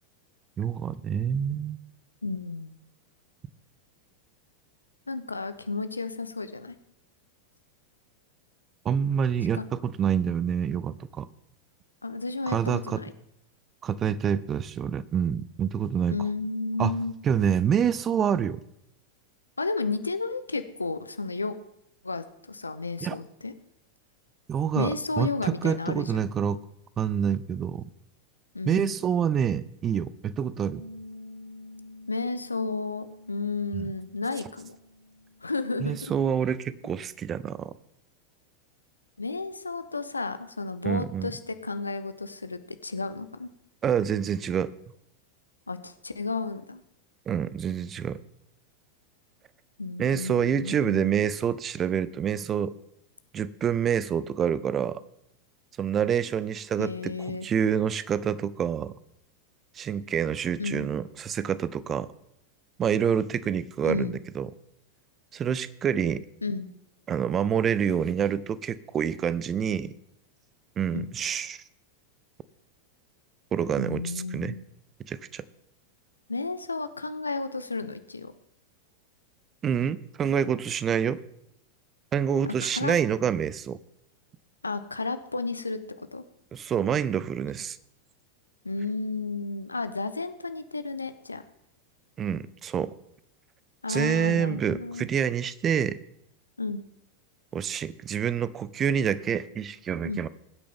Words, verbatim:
ヨガね。うん。なんか気持ちよさそうじゃない？あんまりやったことないんだよね、ヨガとか。あ、私もやった体か、ことない。硬いタイプだし、俺。うん。やったことなうーいか。あ、ん。けどね、瞑想はあるよ。あ、でも似てない？結構、そのヨガとさ、瞑いや、想って。ヨガ、瞑想ヨガ全くやっみたいなのたことないあるじゃん。からわかんないけど、うん。瞑想はね、いいよ。やったことある。瞑想、うーうん。ん、ないかも。瞑想は俺結構好きだな。瞑想とさ、そのうんぼーっとして考え事するって違うのかな？うん。あ、全然違う。あ、ち違うんだ。うん、全然違う。うー瞑想は ん。YouTube で瞑想って調べると、瞑想じゅっぷん瞑想とかあるから、そのナレーションに従って呼へえ。吸の仕方とか、神経の集中うん。のさせ方とか、まあいろいろテクニックがあるんだうん。けど、それをしっかりうん。あの守れるようになると結構いい感じに、うん、シュッ心がね、うー落ち着くね。ん。めちゃくちゃ。瞑想は考え事するの、一応？うん、考え事しないよ。考えあ、事しないのが瞑想。あ、空っぽにするってこと？そう、マインドフルネス。うーん。あ、座禅と似てるね、じゃうん、そう。あ。ああ、なるほど全部クね。リアにして、うん。こうし自分の呼吸にだけ意識を向けます。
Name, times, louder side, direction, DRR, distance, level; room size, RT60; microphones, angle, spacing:
voice 1, 0.6-1.8 8.8-11.3 12.5-13.0 13.8-16.2 16.8-16.9 17.2-18.6 23.0-23.2 24.5-26.6 27.0-27.8 28.6-30.8 33.7-33.9 35.8-37.7 40.8-41.3 43.8-44.7 47.3-48.2 50.0-52.7 53.3-55.0 55.8-58.9 59.7-62.1 62.8-64.5 65.3-66.3 67.1-69.9 70.8-71.6 73.5-74.0 74.3-74.5 75.0-75.4 79.6-81.2 82.1-83.8 86.5-87.8 92.2-92.9 93.9-96.0 97.5-100.3, right 8 dB, 25° right, 17 dB, 0.5 m, -27 dB
voice 2, 2.2-2.7 5.1-6.8 9.5-9.7 12.0-13.1 16.1-17.1 19.6-21.6 22.0-23.5 24.7-26.2 28.5-28.9 32.1-34.8 35.4-36.1 39.2-43.5 45.7-46.8 49.8-51.2 56.8-57.5 60.6-60.9 63.8-64.2 66.4-66.7 70.9-71.1 73.8-74.6 76.3-78.3 82.6-83.0 84.6-86.2 88.6-91.4 93.8-95.1 96.6-96.8 100.0-100.2, left 3 dB, 80° left, 11 dB, 0.8 m, -32 dB
Bass guitar, 30.7-36.9, left 1 dB, 50° right, 2.7 m, -49 dB
21.0 x 8.5 x 3.6 m, 0.78 s
figure-of-eight pair, 90°, 0 cm